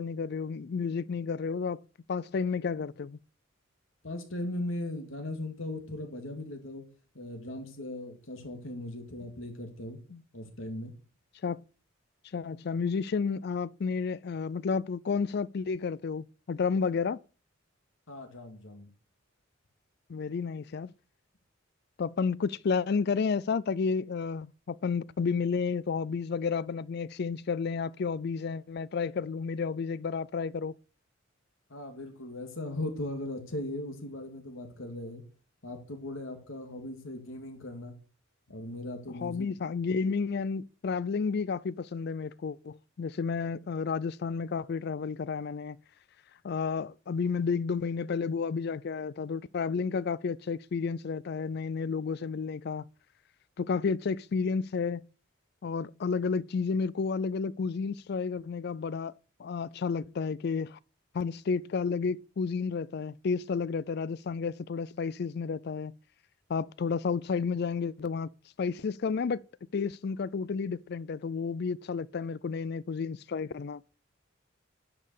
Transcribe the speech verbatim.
नहीं कर रहे हो, म्यूजिक नहीं कर रहे हो, तो आप पास टाइम में क्या करते हो? पास टाइम में मैं गाना सुनता हूँ, थोड़ा बजा भी लेता हूँ। ड्रम्स का शौक है मुझे, थोड़ा प्ले करता हूँ ऑफ टाइम में। अच्छा। अच्छा अच्छा, म्यूजिशियन आपने अ, मतलब आप कौन सा प्ले करते हो, ड्रम वगैरह? हाँ, ड्रम ड्रम। वेरी नाइस यार। तो अपन कुछ प्लान करें ऐसा, ताकि अ, अपन कभी मिलें तो हॉबीज वगैरह अपन अपनी एक्सचेंज कर लें। आपकी हॉबीज हैं, मैं ट्राई कर लूँ मेरे हॉबीज, एक बार आप ट्राई करो। हाँ बिल्कुल, वैसा हो तो अगर अच्छा ही है, उसी बारे में तो बात कर रहे हैं। आप तो बोले आपका हॉबीज है गेमिंग करना, और मेरा तो म्यूजिक। हॉबीज, हाँ, गेमिंग एंड ट्रैवलिंग भी काफी पसंद है मेरे को। जैसे मैं अ, राजस्थान में काफी ट्रैवल करा है मैंने। अ, अभी मैं एक दो महीने पहले गोवा भी जाके आया था, तो ट्रैवलिंग का काफी अच्छा एक्सपीरियंस रहता है, नए नए लोगों से मिलने का। तो काफी अच्छा एक्सपीरियंस है। और अलग अलग चीजें, मेरे को अलग अलग कुजीन्स ट्राई करने का बड़ा अ, अच्छा लगता है कि हर स्टेट का अलग एक कुजीन रहता है, टेस्ट अलग रहता है। राजस्थान का ऐसे थोड़ा स्पाइसेस में रहता है। आप थोड़ा साउथ साइड में जाएंगे तो वहाँ स्पाइसेस कम है, बट टेस्ट उनका टोटली डिफरेंट है। तो वो भी अच्छा लगता है मेरे को, नए नए कुजीन्स ट्राई करना।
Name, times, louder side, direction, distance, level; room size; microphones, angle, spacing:
voice 1, 0.0-3.2 10.1-10.2 11.4-11.6 12.3-17.2 20.1-20.9 22.0-30.8 39.2-45.8 46.4-52.8 53.6-55.1 55.6-59.1 59.4-60.8 61.1-66.0 66.5-68.3 68.6-69.4 69.7-73.8, left 5 dB, 55° left, 0.4 m, -31 dB
voice 2, 4.0-6.8 7.1-10.0 10.3-10.9 18.1-18.9 31.7-35.2 35.6-37.9 38.5-39.5, left 1 dB, 75° left, 2.5 m, -38 dB
10.5 x 5.6 x 6.5 m
head